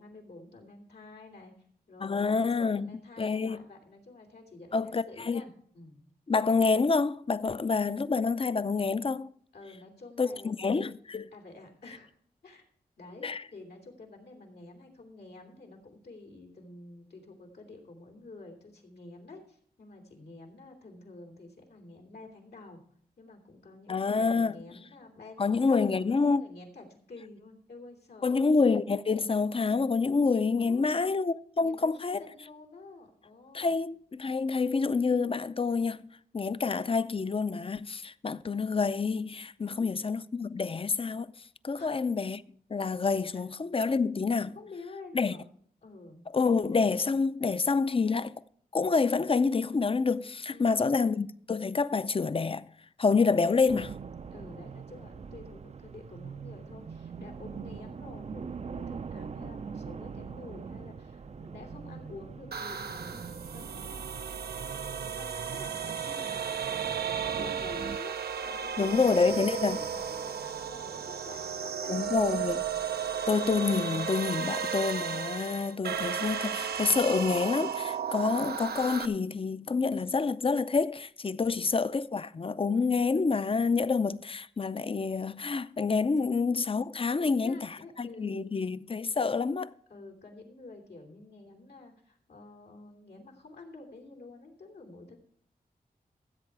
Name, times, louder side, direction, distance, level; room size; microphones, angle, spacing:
voice 1, 0.0-1.5 1.9-6.0 9.5-10.8 11.3-12.1 12.4-12.6 13.0-22.8 23.2-28.4 30.6-31.0 31.6-31.9 32.2-33.8 39.6-39.9 41.7-42.0 44.5-45.4 45.8-46.3 50.5-50.9 54.3-64.0 65.0-68.1 68.4-72.1 72.6-72.8 81.4-81.8 87.1-88.5 89.1-89.5 89.9-95.2, left 3 dB, 85° left, 2.9 m, -49 dB
voice 2, 2.0-3.6 4.7-5.4 6.3-9.3 10.2-11.2 13.2-13.4 23.9-24.6 25.4-26.4 28.2-32.2 33.5-36.1 36.3-41.3 41.6-42.4 42.7-44.5 45.1-45.3 46.3-48.3 48.7-52.7 53.0-53.9 68.8-69.8 71.9-72.6 73.3-87.7 88.0-89.7, left 4 dB, 35° left, 0.5 m, -27 dB
sound 1, 53.7-68.0, right 6 dB, 45° right, 0.4 m, -43 dB
sound 2, 62.5-79.1, right 7 dB, 90° right, 0.6 m, -34 dB
15.0 x 7.9 x 4.7 m
cardioid pair, 60°, 16 cm